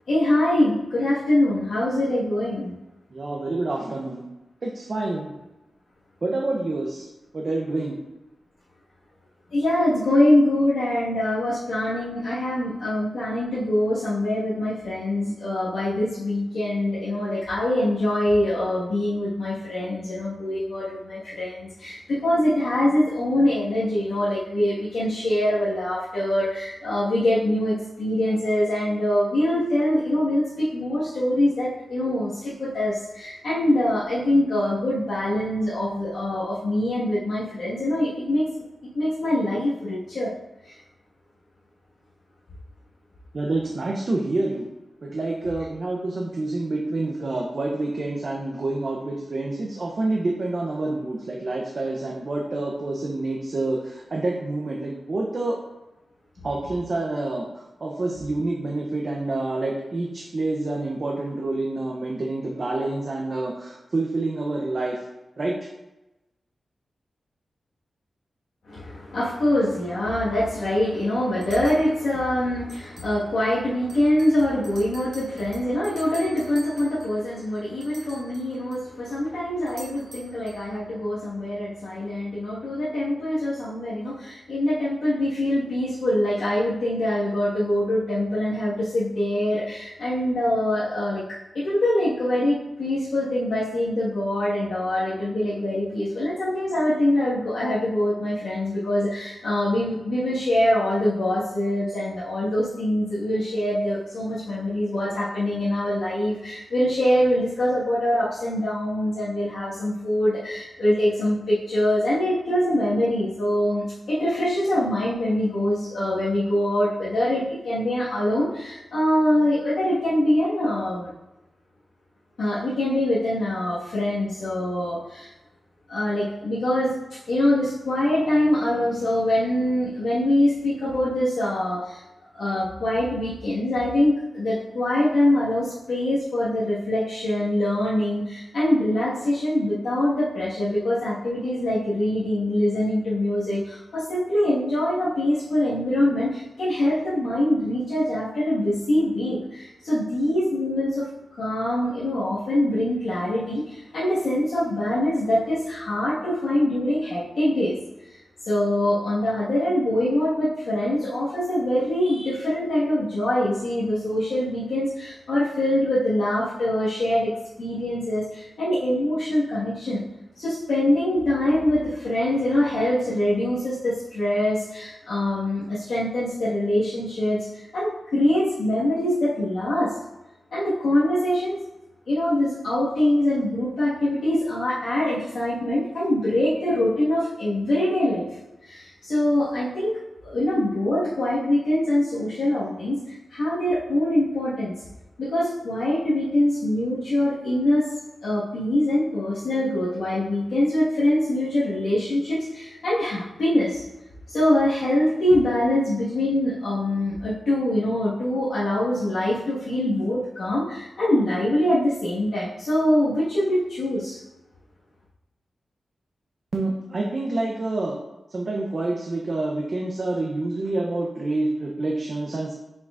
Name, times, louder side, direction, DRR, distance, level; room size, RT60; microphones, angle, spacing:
voice 1, 0.1-2.7 9.5-38.5 38.9-40.3 40.6-40.8 68.7-91.2 91.5-121.1 122.4-125.3 125.9-127.0 127.3-132.0 132.3-151.1 151.4-157.8 158.1-170.0 170.3-180.0 180.5-181.6 182.1-188.2 188.6-194.7 195.2-197.9 198.2-203.8 204.3-214.2, left 1 dB, 85° left, -11 dB, 1.7 m, -24 dB
voice 2, 3.1-4.3 4.6-5.3 6.2-7.1 7.3-8.0 43.3-44.6 45.0-55.6 56.4-65.0 65.4-65.7 216.5-218.0 218.3-222.5, right 2 dB, 40° right, -1 dB, 0.7 m, -27 dB
sound 1, 70.8-70.9 71.4-71.9 72.7-73.2 73.5-73.6 73.9-78.9 79.7-80.7, right 2 dB, 85° right, 1.5 m, -46 dB
6.3 x 5.9 x 2.5 m, 0.98 s
wide cardioid pair, 150°, 0 cm